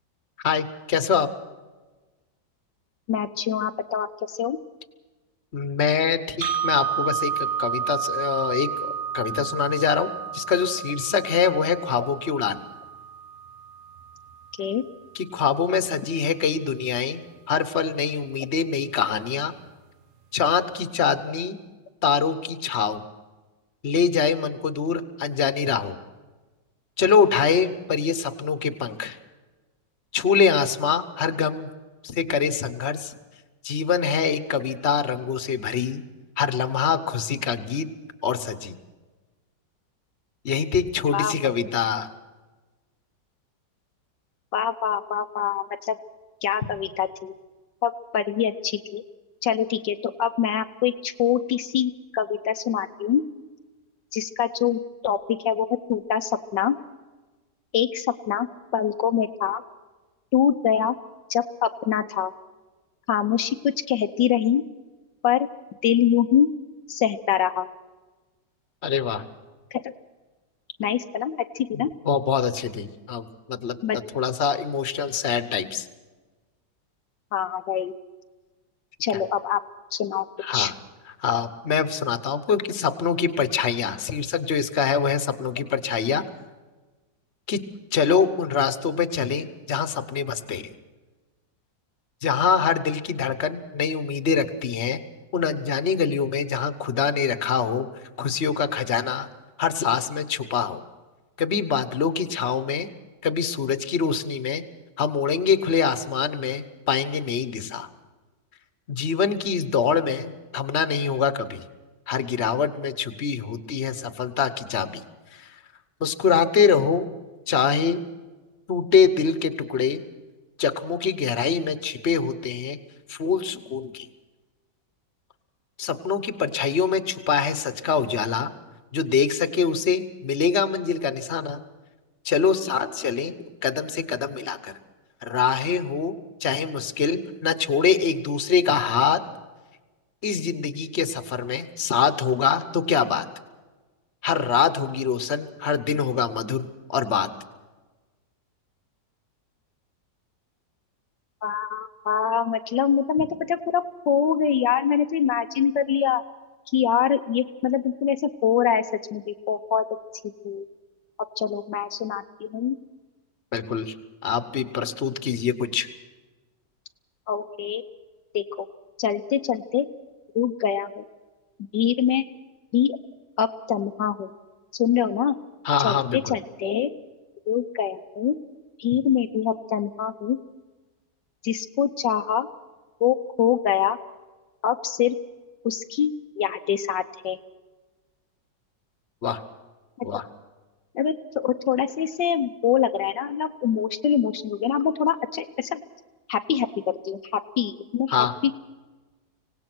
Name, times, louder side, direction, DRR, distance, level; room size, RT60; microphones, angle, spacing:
voice 1, 0.4-1.3 5.5-12.6 15.1-17.2 17.5-19.5 20.3-21.6 22.0-23.0 23.8-26.0 27.0-29.2 30.1-31.7 32.0-33.1 33.6-36.0 36.4-37.9 38.2-38.8 40.4-42.1 68.8-69.2 71.7-73.8 74.1-75.9 79.1-79.2 80.4-80.7 81.2-86.2 87.5-87.6 87.9-90.6 92.2-95.0 95.3-97.9 98.2-99.3 99.6-100.8 101.4-102.9 103.2-104.6 105.0-107.9 108.9-111.6 112.1-115.0 115.3-115.6 116.0-117.1 117.5-118.0 118.7-120.0 120.6-122.8 123.1-124.1 125.8-128.5 128.9-131.6 132.2-133.3 133.6-134.8 135.2-136.1 136.4-139.2 140.2-143.3 144.2-147.3 163.5-164.0 164.2-165.9 175.6-176.3 189.2-189.4 190.0-190.3 198.1-198.3, left 7 dB, 40° left, 11 dB, 1.3 m, -24 dB
voice 2, 3.1-4.6 14.6-14.8 41.1-41.3 44.5-46.0 46.4-47.3 47.8-49.0 49.4-53.2 54.1-56.8 57.7-59.6 60.3-61.0 61.3-62.3 63.1-64.6 65.2-65.5 65.8-66.5 66.9-67.7 69.7-69.9 70.8-71.9 73.8-74.0 77.3-77.9 79.0-79.6 79.9-80.3 80.5-80.7 151.4-156.2 156.7-159.8 160.4-160.6 161.4-162.8 167.3-167.8 168.3-168.7 169.0-169.9 170.3-171.1 171.7-172.2 172.7-173.0 173.4-174.3 174.7-175.3 175.8-176.9 177.5-178.4 178.8-180.4 181.4-182.5 183.0-184.0 184.6-185.2 185.6-187.4 190.0-190.1 190.9-195.8 196.3-198.1, left 9 dB, 85° left, 8 dB, 1.5 m, -24 dB
sound 1, 6.4-14.4, right 8 dB, 50° right, 1.4 m, -31 dB
25.5 x 18.0 x 6.2 m, 1.2 s
omnidirectional pair, 1.9 m